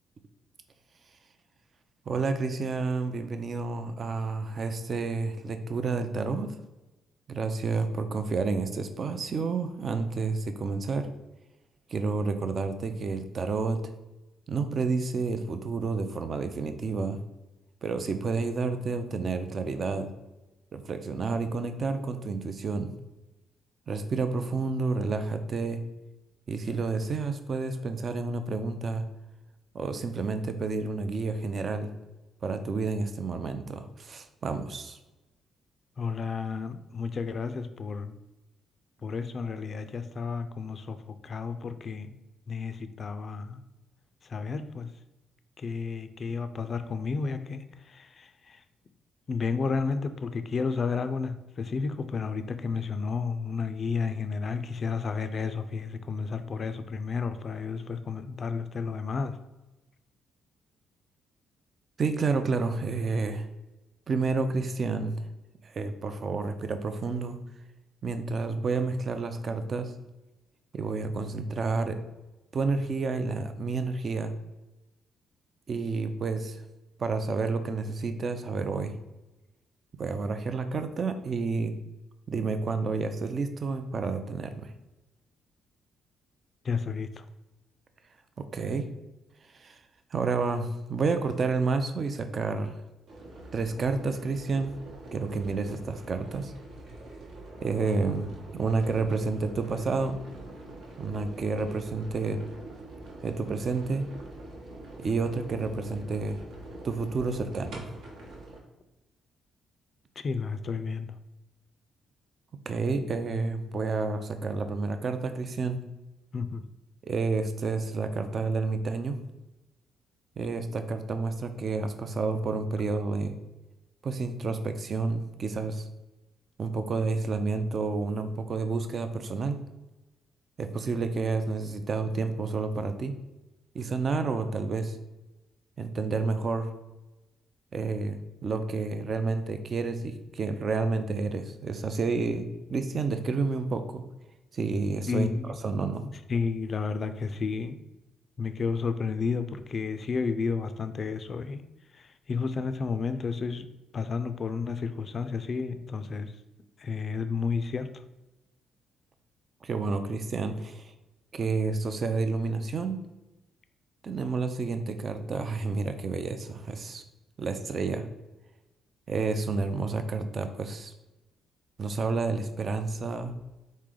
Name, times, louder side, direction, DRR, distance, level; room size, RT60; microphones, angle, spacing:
voice 1, 2.1-6.5 7.3-11.1 11.9-13.9 14.5-17.2 17.8-20.1 20.7-22.9 23.9-25.8 26.5-29.0 29.7-31.9 32.4-35.0 62.0-63.5 64.1-65.2 65.6-67.4 68.0-69.9 70.7-72.0 72.5-74.3 75.7-76.6 77.0-78.9 80.0-81.7 82.3-84.7 88.5-88.9 89.5-89.8 90.1-92.8 93.5-94.7 95.1-96.5 97.6-98.3 98.5-100.2 101.0-102.4 103.2-104.0 105.0-106.4 106.8-107.8 112.7-115.8 117.0-119.2 120.4-123.4 124.0-125.9 126.6-129.6 130.6-133.1 133.7-135.0 135.8-136.7 137.7-144.0 144.5-145.3 145.6-146.1 159.6-160.9 161.3-163.0 164.0-167.0 167.4-168.1 169.1-170.9 171.8-173.3, right 4 dB, 45° right, 8 dB, 0.5 m, -30 dB
voice 2, 36.0-38.2 39.0-42.2 42.5-43.6 44.2-44.9 45.6-48.6 49.3-59.4 86.6-87.2 110.2-111.1 116.3-116.6 145.1-145.5 146.3-147.8 148.4-151.6 151.9-153.7 153.9-156.3 156.8-157.9, left 5 dB, 45° left, 10 dB, 0.4 m, -32 dB
sound 1, 93.1-108.6, right 1 dB, 75° right, 1.1 m, -44 dB
4.1 x 3.2 x 3.7 m, 1.0 s
cardioid pair, 90°, 0 cm